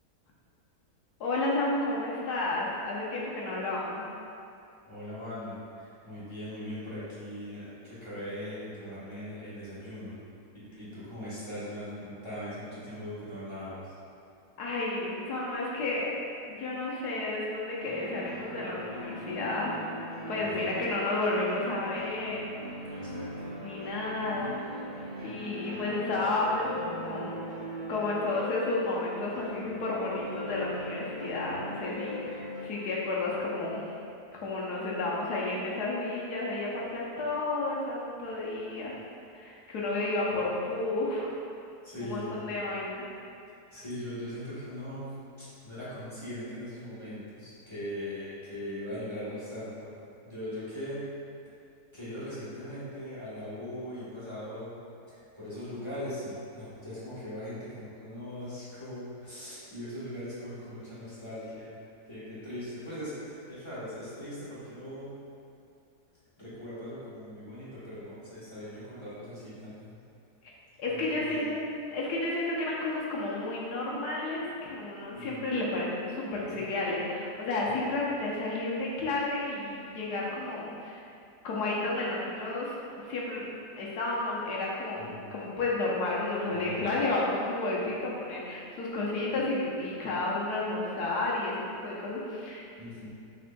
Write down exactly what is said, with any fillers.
Hola Samu, ¿cómo estás? Hace tiempo que no hablábamos. Hola Juan, muy bien, muy bien por aquí, eh, que acabé de tomarme el desayuno. ¿Y, y tú cómo estás, Joana? Contame, hace mucho tiempo que no hablábamos. Ay, Samu, es que yo no sé, después de que salimos de la universidad, pues mira que no nos volvimos a ver Exacto. ni nada. Y, y pues estaba pues como, como en todos esos momentos así súper bonitos de la universidad. No sé si, si te acuerdas como, como nos sentábamos ahí en esas sillas, ahí a pasar todo el santo día, que uno iba por puff, un Sí, montón de vainas. sí, yo, yo siento que uno no era consciente en esos momentos que, que iba a durarnos tanto. Yo, yo que, que he ido recientemente a la U y he pasado por esos lugares, y no, ya es como que veo a gente que no conozco y veo esos lugares con, con mucha nostalgia. Qué, qué triste. Pues es, es raro, es, es triste porque uno recuerda algo como muy bonito, pero no sé, está bien recordarlos así tan, Es tan que yo siento, rápido. es que yo siento que eran cosas como muy normales que a uno siempre le parecen súper triviales. O sea, simplemente salir de clase y llegar como, como ahí donde nosotros siempre estábamos, era como, Ujú. como pues normal, uno sale de clase, va con su bolsito a poner sus cositas y, y cada uno a almorzar y ese tipo de cosas. Ujú.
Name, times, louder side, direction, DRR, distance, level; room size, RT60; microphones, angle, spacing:
voice 1, 1.2-4.1 14.6-16.1 16.4-19.7 20.3-22.5 22.9-23.0 23.6-24.6 25.0-27.4 27.9-33.9 34.3-38.9 39.3-41.3 42.0-43.1 70.8-71.6 71.9-81.0 81.4-92.7, left 2 dB, 75° left, -4 dB, 1.3 m, -32 dB
voice 2, 4.9-10.2 10.7-13.9 20.4-20.7 22.9-23.5 24.3-24.5 41.8-42.3 43.7-45.1 45.4-49.9 50.2-51.1 51.9-54.7 55.1-61.8 62.0-65.1 66.4-70.0 70.8-71.4 75.1-75.6 76.5-76.6 77.6-77.7 85.0-85.3 86.5-87.2 92.8-93.1, left 1 dB, 20° left, -12 dB, 1.2 m, -40 dB
sound 1, 17.8-34.5, equal, 55° right, 0.8 m, -41 dB
5.9 x 3.6 x 2.2 m, 2.6 s
omnidirectional pair, 1.7 m